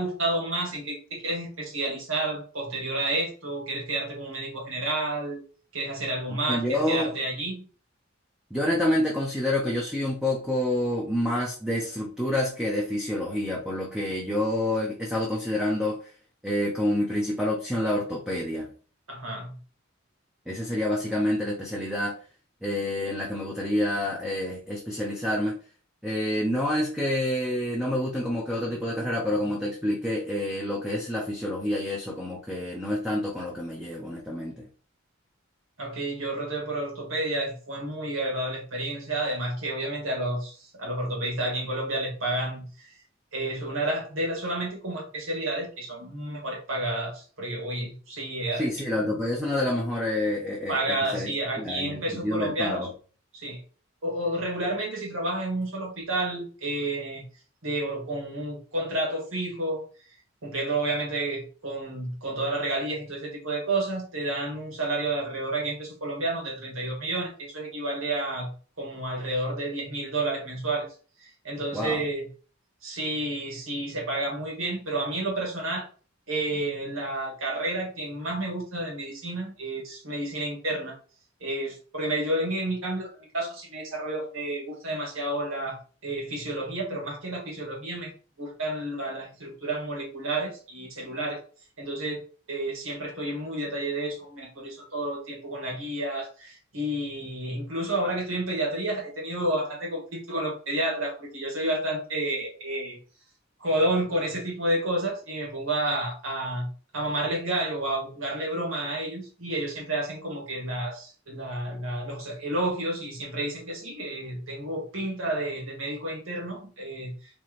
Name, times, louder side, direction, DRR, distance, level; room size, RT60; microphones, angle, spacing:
voice 1, 0.0-5.4 5.7-7.7 19.1-19.6 35.8-42.9 43.3-48.7 50.7-52.9 53.3-53.6 54.0-57.2 57.6-59.8 60.4-68.5 68.8-70.9 71.2-72.3 72.8-75.9 76.3-81.0 81.4-88.1 88.4-91.4 91.8-92.2 92.5-103.0 103.6-106.7 106.9-117.1, right 1 dB, 85° right, -1 dB, 1.9 m, -30 dB
voice 2, 6.5-7.1 8.5-16.0 16.4-18.7 20.5-22.1 22.6-25.6 26.0-34.6 48.5-51.3 51.6-52.9 71.7-72.0, left 1 dB, 5° right, -3 dB, 0.7 m, -28 dB
4.6 x 3.0 x 3.1 m, 0.38 s
head